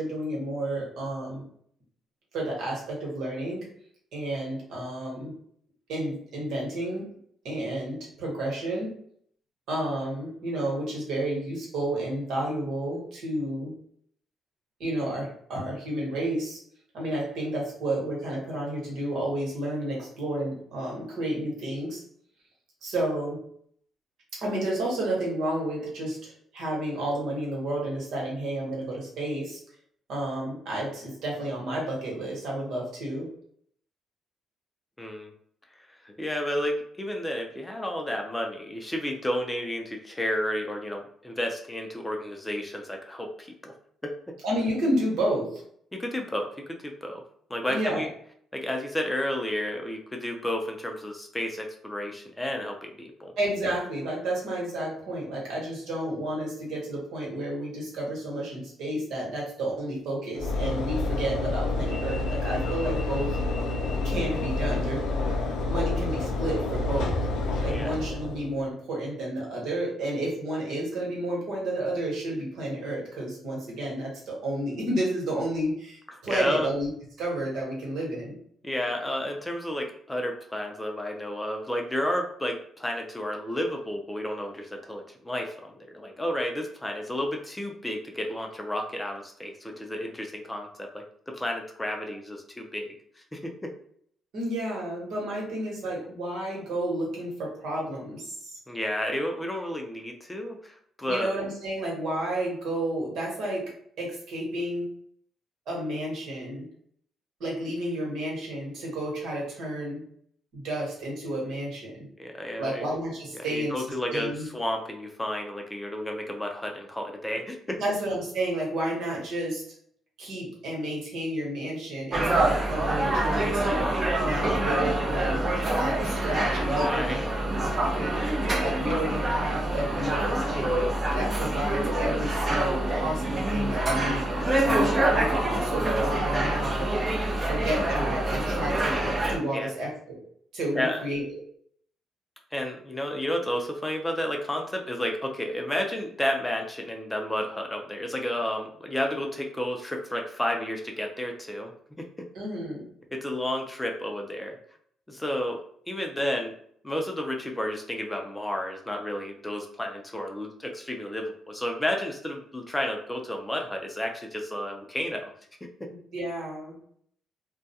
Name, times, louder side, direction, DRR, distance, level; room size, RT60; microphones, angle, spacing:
voice 1, 0.0-1.4 2.3-3.7 4.1-5.3 5.9-7.1 7.4-8.9 9.7-13.7 14.8-16.6 16.9-22.0 22.8-23.4 24.3-29.6 30.1-33.3 44.4-45.6 47.7-48.1 53.4-63.4 64.0-65.0 65.5-67.1 67.6-76.9 77.2-78.3 94.3-98.6 101.1-103.7 104.0-104.9 105.7-106.6 107.4-110.0 110.5-112.1 112.6-114.5 117.7-119.6 120.2-125.4 125.7-127.2 127.6-128.3 128.6-130.8 131.1-136.8 137.4-140.2 140.5-141.2 152.3-152.9 165.9-166.8, right 1 dB, 80° right, -3 dB, 1.1 m, -31 dB
voice 2, 35.0-35.3 36.0-43.7 44.0-44.1 45.9-47.2 47.5-48.1 48.5-53.3 67.6-67.9 76.1-76.7 78.6-93.7 98.7-101.3 112.2-112.9 113.4-117.8 126.8-127.3 138.6-138.8 139.5-139.7 140.7-141.0 142.5-151.7 152.0-152.1 153.1-154.6 155.1-156.5 156.8-165.3, left 1 dB, 10° left, 2 dB, 0.5 m, -31 dB
Train / Engine / Alarm, 60.3-68.6, left 2 dB, 90° left, 0.4 m, -28 dB
sound 1, 122.1-139.4, right 1 dB, 30° right, 0.6 m, -26 dB
2.3 x 2.2 x 2.7 m, 0.64 s
cardioid pair, 90°, 0 cm